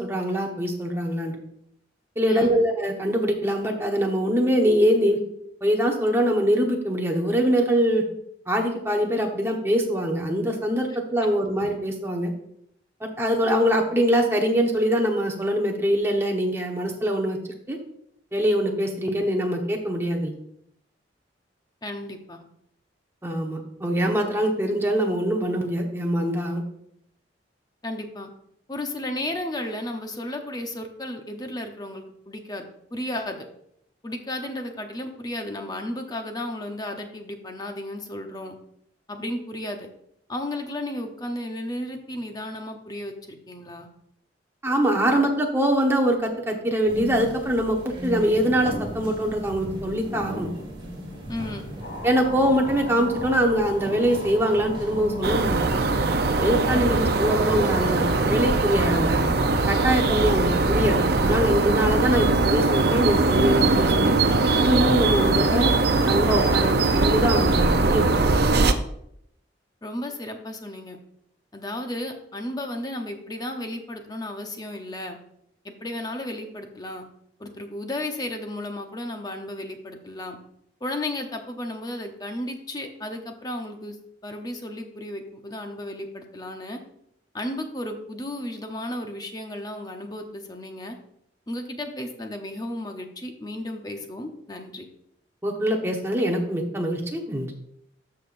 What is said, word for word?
சொல்றாங்களா? பொய் சொல்றாங்களான்னு. சில இடங்கள்ல கண்டுபிடிக்கலாம். பட் அது நம்ம ஒண்ணுமே நீ ஏன் நீ பொய் தான் சொல்றோம் நம்ம நிரூபிக்க முடியாது. உறவினர்கள் பாதிக்கு பாதி பேர் அப்படிதான் பேசுவாங்க. அந்த சந்தர்ப்பத்தில அவங்க ஒரு மாரி பேசுவாங்க. பட் அது அவங்கள அப்படிங்களா சரிங்கன்னு சொல்லி தான் நம்ம சொல்லணுமே தெரியும். இல்ல, இல்ல நீங்க மனசுல ஒண்ணு வச்சுக்கிட்டு, வெளிய ஒண்ணு பேசுறீங்கன்னு நம்ம கேட்க முடியாது. கண்டிப்பா. ஆமா. அவங்க ஏமாத்துறாங்கன்னு தெரிஞ்சாலும் நம்ம ஒண்ணும் பண்ண முடியாது. ஏமாந்தா கண்டிப்பா. ஒரு சில நேரங்கள்ல நம்ம சொல்லக்கூடிய சொற்கள் எதிர்ல இருக்கிறவங்களுக்கு புடிக்காது, புரியாது. புடிக்காதுன்றத காட்டிலும் புரியாது. நம்ம அன்புக்காக தான் அவங்கள வந்து அதட்டி இப்படி பண்ணாதீங்கன்னு சொல்றோம், அப்படின்னு புரியாது. அவங்களுக்கெல்லாம் நீங்க உட்கார்ந்து நிறுத்தி நிதானமா புரிய வச்சிருக்கீங்களா? ஆமா. ஆரம்பத்தில கோவம் வந்தா ஒரு கத்து கத்திற வேண்டியது. அதுக்கப்புறம் நம்ம கூப்பிட்டு நம்ம எதனால சத்தம் போட்டோன்றத அவங்களுக்கு சொல்லித்தான் ஆகணும். ம். ஏன்னா கோவம் மட்டுமே காமிச்சுட்டோம்னா, அவங்க அந்த வேலைய செய்வாங்களான்னு திரும்பவும் சொல்ல முடியாது. எதுக்காக நீங்க சொல்ல வரோங்கிற அந்த வேலைக்குரிய அந்த கட்டாயத்தன்மை அவங்களுக்கு புரியாது. அதனால இதனால தான் நான் இத சரி செய்றேன். நீ செய்யணும் அப்படின்னு சொல்லி திரும்பவும் நம்ம ஒரு தடவ அன்பா உட்கார வச்சு சொல்லி தான் அவங்களுக்கு புரிய வைக்கணும். ரொம்ப சிறப்பா சொன்னீங்க. அதாவது அன்ப வந்து நம்ம இப்படிதான் வெளிப்படுத்தணும்னு அவசியம் இல்ல. எப்படி வேணாலும் வெளிப்படுத்தலாம். ஒருத்தருக்கு உதவி செய்றது மூலமா கூட நம்ம அன்ப வெளிப்படுத்தலாம். குழந்தைங்க தப்பு பண்ணும்போது அத கண்டிச்சு, அதுக்கப்புறம் அவங்களுக்கு ஸ் மறுபடியும் சொல்லி புரிய வைக்கும்போது அன்ப வெளிப்படுத்தலான்னு, அன்புக்கு ஒரு புது விதமான ஒரு விஷயங்கள்லாம் உங்க அனுபவத்துல சொன்னீங்க. உங்க கிட்ட பேசினது மிகவும் மகிழ்ச்சி. மீண்டும் பேசுவோம். நன்றி. உங்களுக்குள்ள பேசினதுல எனக்கும் மிக்க மகிழ்ச்சி. நன்றி.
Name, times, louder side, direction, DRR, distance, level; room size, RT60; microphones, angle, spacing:
voice 1, 0.0-1.3 2.2-5.2 5.6-8.0 8.5-12.3 13.0-17.4 17.7-17.8 18.3-20.4 23.2-26.7 44.6-50.5 52.0-55.6 56.4-59.3 59.7-64.2 64.6-65.7 66.1-68.3 95.4-97.5, equal, 15° right, 1 dB, 1.2 m, -23 dB
voice 2, 2.3-2.6 10.9-11.0 21.8-22.4 27.8-28.3 28.7-33.5 34.0-38.5 39.1-39.9 40.3-43.9 51.3-51.8 56.7-56.9 62.0-62.4 69.8-71.0 71.5-75.2 75.6-77.0 77.4-80.4 80.8-84.0 84.2-86.8 87.3-91.0 91.5-94.9, left 1 dB, 20° left, 4 dB, 0.8 m, -34 dB
sound 1, 46.9-56.0, equal, 30° right, 2.5 m, -36 dB
Destruction Blast, 51.8-60.5, equal, 90° left, 1.8 m, -41 dB
sound 2, 55.2-68.7, right 3 dB, 60° right, 0.6 m, -21 dB
13.0 x 5.7 x 2.6 m, 0.73 s
head